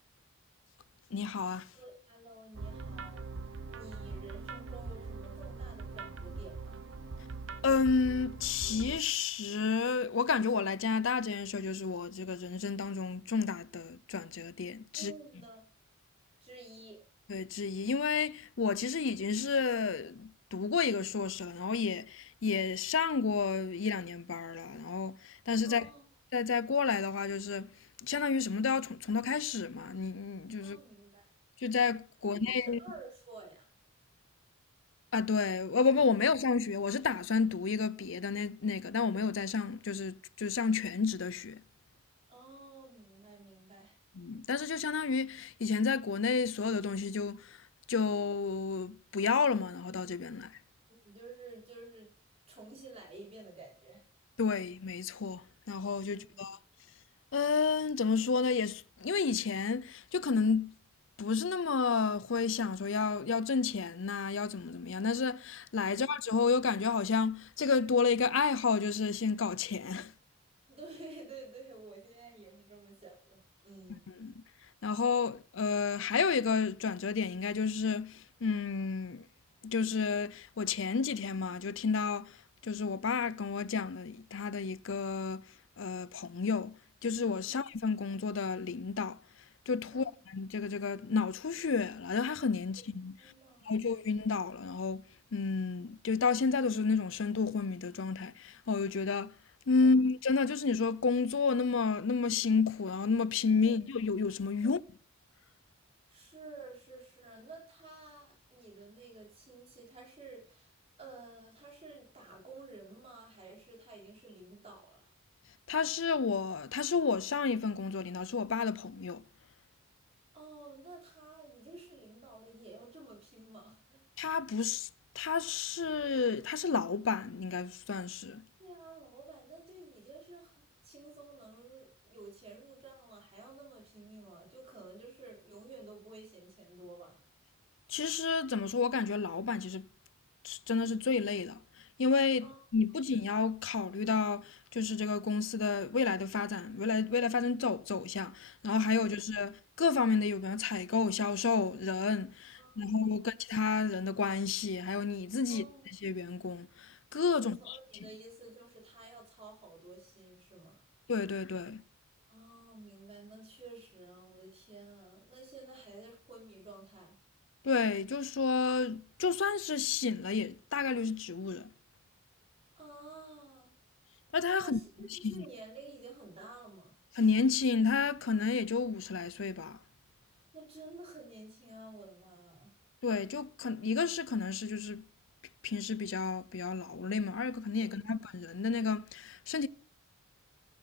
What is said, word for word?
你好啊。Hello，你好，你人生中有什么重大的转折点吗？嗯，其实我感觉我来加拿大这件事儿就是我这个人生当中重大的转折点之嗯的之一。对之一，因为我其实已经是读过一个硕士了，然后也也上过一两年班儿了，然后但是再哦，再再过来的话，就是相当于什么都要从从头开始嘛，你你就是哦，明白。就在国内。你是二硕呀？啊，对，我不不，我没有上学，我是打算读一个别的那那个，但我没有在上，就是就是上全职的学。哦，明白明白。嗯，但是就相当于以前在国内所有的东西就就不要了嘛，然后到这边来。意思就是就是重新来一遍的感觉。对，没错，然后就觉得，嗯，怎么说呢，也是因为以前就可能不是那么会想说要要挣钱呐、要怎么怎么样，但是来这儿之后又感觉好像这个多了一个爱好，就是先搞钱。对对对，我现在也是这么想的。嗯。然后呃，还有一个转折点应该就是，嗯，就是我前几天嘛，就听到就是我爸跟我讲的他的一个呃朋友，就是我上一份工作的领导，就突哦，然这个这个脑出血了，然后还很年轻，真的。然后就晕倒了，然后嗯，就到现在都是那种深度昏迷的状态，然后我就觉得。嗯，真的就是你说工作那么那么辛苦，然后那么拼命，有有有什么用？是是是，那他你的那个亲戚他是，呃，他是打工人吗？还是他已经是领导了？他是我，他是我上一份工作领导，是我爸的朋友。哦，那他已经是领导了，也要这么拼吗？他不是，他是他是老板，应该算是。对啊，老板那就已经是很轻松能有钱入账了，还要那么拼命吗？就可能就是永远都不会嫌钱多吧。其实怎么说，我感觉老板其实真的是最累的，因为你不仅要考虑到就是这个公司的未来的发展，未来未来发展走走向，然后还有就是各方面的有比如采购、销售、人，然后跟其他人的关系，还有你自己哦，那些员工，各种事情。你的意思就是他要操好多心是吗？对对对。哦，明白，那确实啊，我的天啊，那现在还在昏迷状态。对，就说就算是醒了，也大概率是植物人，啊，而他很他是年轻，他年龄已经很大了吗？很年轻，他可能也就五十来岁吧。那真的很年轻啊，我的妈啊！对，就可一个是可能是就是平平时比较比较劳累嘛，二一个可能也跟他本人的那个身体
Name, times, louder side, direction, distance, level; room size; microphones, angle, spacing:
voice 1, 1.1-1.7 7.6-15.1 17.3-25.9 26.3-27.7 28.0-30.8 31.6-32.8 35.1-41.6 44.2-47.6 47.9-50.5 54.4-56.6 57.3-60.7 61.2-70.1 74.2-74.4 74.8-79.3 79.6-82.4 82.6-85.4 85.8-86.8 87.0-89.2 89.7-93.1 93.7-95.0 95.3-99.3 99.7-104.8 115.7-119.2 124.2-124.9 125.2-128.4 137.9-139.9 140.4-141.6 142.0-155.6 156.0-157.8 161.1-161.8 167.6-171.7 174.3-174.8 175.2-175.4 177.2-179.8 183.0-185.0 185.6-189.7, left 5 dB, 65° left, 0.5 m, -31 dB
voice 2, 1.7-6.8 15.0-15.6 16.4-17.0 25.6-26.0 30.6-31.3 32.3-33.7 36.2-36.3 42.3-44.0 51.0-52.1 52.5-54.0 56.1-56.4 65.9-66.1 70.7-74.1 87.5-87.6 89.9-90.2 93.2-93.9 99.8-100.0 103.6-103.8 104.6-104.8 106.1-115.1 120.3-124.0 128.6-137.2 142.4-142.6 149.0-149.1 152.6-153.3 155.5-155.8 157.4-160.8 162.3-167.2 172.8-173.7 174.6-176.9 180.5-182.7 187.9-188.1, right 2 dB, 30° right, 4.9 m, -52 dB
sound 1, 2.5-9.0, right 3 dB, 70° right, 0.8 m, -42 dB
15.5 x 7.8 x 5.8 m
head